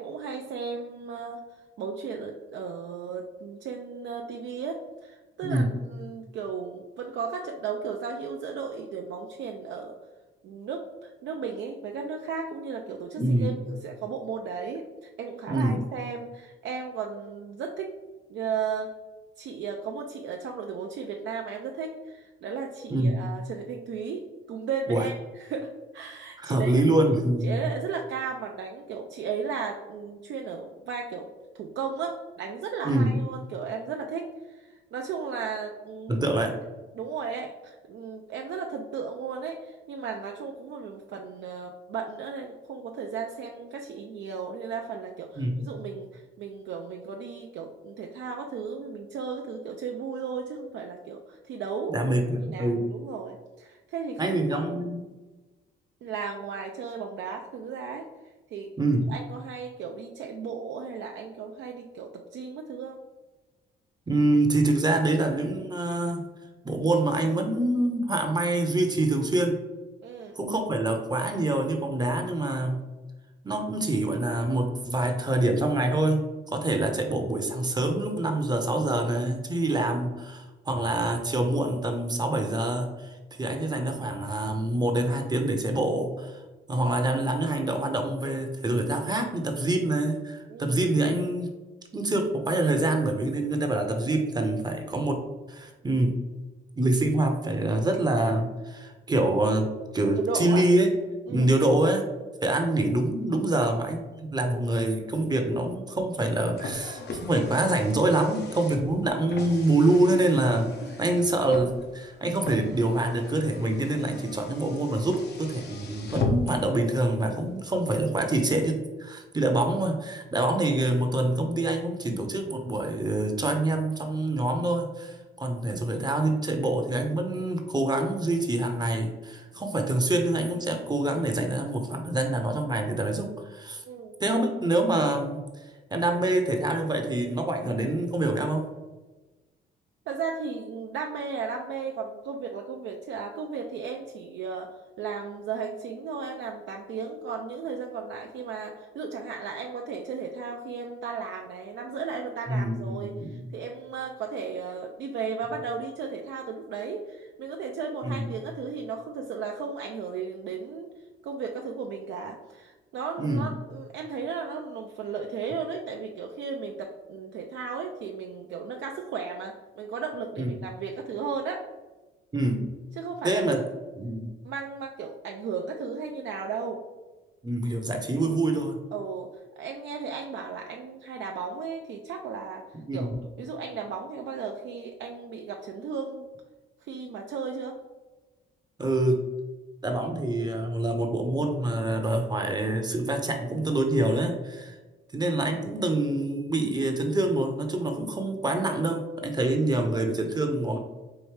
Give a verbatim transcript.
Cũng hay xem, ơ, Bóng chuyền ở ở trên, ơ, ti vi ấy. Tức là, Ừm. ừm, kiểu, vẫn có các trận đấu, kiểu, giao hữu giữa đội tuyển bóng chuyền ở nước nước mình ấy, với các nước khác, cũng như là, kiểu, tổ chức SEA Games Ừm. thường sẽ có bộ môn đấy. Em cũng khá là hay Ừm. xem. Em còn rất thích, ờ, chị ờ, có một chị ở trong đội tuyển bóng chuyền Việt Nam mà em rất thích, đó là chị, Ừm. à, Trần Thị Thành Thúy, cùng tên với em. Uầy! Chị Hợp đấy lý luôn. chị ấy lại rất là cao mà đánh, kiểu, chị ấy là, ừm, chuyên ở vai, kiểu, thủ công á, đánh rất là hay Ừm. luôn, kiểu, em rất là thích. Nói chung là, ừm, Ấn tượng đấy. đúng rồi ấy, ừm, em rất là thần tượng luôn ấy. Nhưng mà nói chung cũng một phần, ờ, bận nữa nên cũng không có thời gian xem các chị ấy nhiều, nên đa phần là, kiểu, ví Ừm. dụ mình mình, kiểu, mình có đi, kiểu, thể thao các thứ, mình chơi các thứ, kiểu, chơi vui thôi chứ không phải là, kiểu, thi đấu Đam mê cực, như nào. ừ. Đúng rồi. Thế thì không Nãy biết mình là ngắm là ngoài chơi bóng đá các thứ ra ấy, thì ví dụ anh Ừm. có hay, kiểu, đi chạy bộ hay là anh có hay đi, kiểu, tập gym các thứ không? Ừm, thì thực ra đấy là những, ơ, bộ môn mà anh vẫn họa may duy trì thường xuyên. Ừm. Cũng không phải là quá nhiều như bóng đá nhưng mà nó cũng chỉ, gọi là, một vài thời điểm trong ngày thôi. Có thể là chạy bộ buổi sáng sớm lúc năm giờ sáu giờ này trước khi đi làm, hoặc là chiều muộn tầm sáu bảy giờ thì anh sẽ dành ra khoảng, à, một đến hai tiếng để chạy bộ. Ờ, hoặc là làm làm những hành động hoạt động về thể dục thể thao khác như tập gym này. Tập Ừm. gym thì anh cũng chưa có quá nhiều thời gian bởi vì người người ta bảo là tập gym cần phải có một, ừm, lịch sinh hoạt phải là rất là, kiểu, ờ, kiểu, Điều độ chi á. li ấy, ừm, Ừm. điều độ ấy, phải ăn nghỉ đúng đúng giờ mà anh là một người công việc nó cũng không phải là không phải quá rảnh rỗi lắm, công việc lúc nào cũng bù lu, thế nên là anh sợ là anh không thể điều hòa được cơ thể mình, cho nên là anh chỉ chọn những bộ môn mà giúp cơ thể mình vẫn hoạt động bình thường và không không phải là quá trì trệ như như đá bóng thôi. Đá bóng thì, ờ, một tuần công ty anh cũng chỉ tổ chức một buổi, ờ, cho anh em trong nhóm thôi. Còn thể dục thể thao như chạy bộ thì anh vẫn cố gắng duy trì hàng ngày, không phải thường xuyên nhưng anh cũng sẽ cố gắng để dành ra một khoảng thời gian nào đó trong ngày để tập thể dục. Ừm. Thế không biết nếu mà em đam mê thể thao như vậy thì nó có ảnh hưởng đến công việc của em không? Thật ra thì, ừm, đam mê là đam mê, còn công việc là công việc chứ à. Công việc thì em chỉ, ờ, làm giờ hành chính thôi, em làm tám tiếng, còn những thời gian còn lại khi mà ví dụ chẳng hạn là em có thể chơi thể thao khi em tan làm này, năm rưỡi là em được tan làm rồi, Ừm. thì em, ơ, có thể, ờ, đi về và bắt đầu đi chơi thể thao từ lúc đấy. Mình có thể chơi một hai Ừm. tiếng các thứ thì nó không thực sự là không ảnh hưởng gì đến công việc các thứ của mình cả. Nó nó Ừm. ừm, em thấy là nó là một phần lợi thế luôn ấy, tại vì, kiểu, khi mà mình tập, ừm, thể thao ấy thì mình, kiểu, nâng cao sức khỏe mà, mình có động lực để mình Ừm. làm việc các thứ hơn á. Ừm. Chứ không phải Thế là, mà kiểu, ừm. mang mang, kiểu, ảnh hưởng các thứ hay như nào đâu. Ừm, kiểu, giải trí vui vui thôi. Ừ, em nghe thấy anh bảo là anh hay đá bóng ấy, thì chắc là, kiểu, Ừm. ví dụ anh đá bóng thì có bao giờ khi anh bị gặp chấn thương khi mà chơi chưa? Ừ, đá bóng thì, ờ, là một bộ môn mà đòi hỏi sự va chạm cũng tương đối nhiều đấy. Thế nên là anh cũng từng bị chấn thương rồi, nói chung là cũng không quá nặng đâu. Anh thấy nhiều người bị chấn thương rồi.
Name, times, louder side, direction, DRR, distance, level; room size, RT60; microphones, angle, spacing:
voice 1, 0.0-10.0 10.4-17.9 18.3-18.9 19.4-26.7 27.1-31.3 31.5-36.2 36.9-52.0 52.4-54.7 56.0-58.1 58.5-63.0 70.0-70.4 86.7-86.9 90.5-90.8 100.2-100.6 101.3-101.5 110.8-111.0 133.9-134.2 140.1-160.9 161.2-171.7 173.0-173.7 174.4-176.8 178.9-183.1 183.4-186.3 186.8-187.8 199.8-199.9, right 6 dB, 70° right, 2 dB, 0.4 m, -35 dB
voice 2, 13.2-13.6 15.5-15.8 22.9-23.2 24.9-25.0 26.4-27.6 32.8-33.2 36.1-36.6 45.4-45.7 51.9-52.8 54.2-55.0 58.8-59.1 64.1-66.2 66.6-69.6 70.4-72.8 73.4-76.2 76.5-83.1 83.4-86.4 86.7-91.5 91.9-95.2 95.5-96.1 96.8-99.7 99.9-100.9 101.3-102.0 102.4-110.7 111.0-133.8 134.2-138.7 152.5-153.4 158.0-158.2 163.2-163.5 170.4-170.5 172.3-172.7 173.2-173.6 174.0-174.3 177.4-178.8 182.7-183.2 188.8-189.2 189.8-194.7 195.1-200.8, right 2 dB, 20° right, 4 dB, 0.6 m, -26 dB
Car, 106.1-116.7, left 3 dB, 55° left, 0.6 m, -37 dB
4.5 x 2.6 x 3.2 m, 1.2 s
cardioid pair, 90°, 20 cm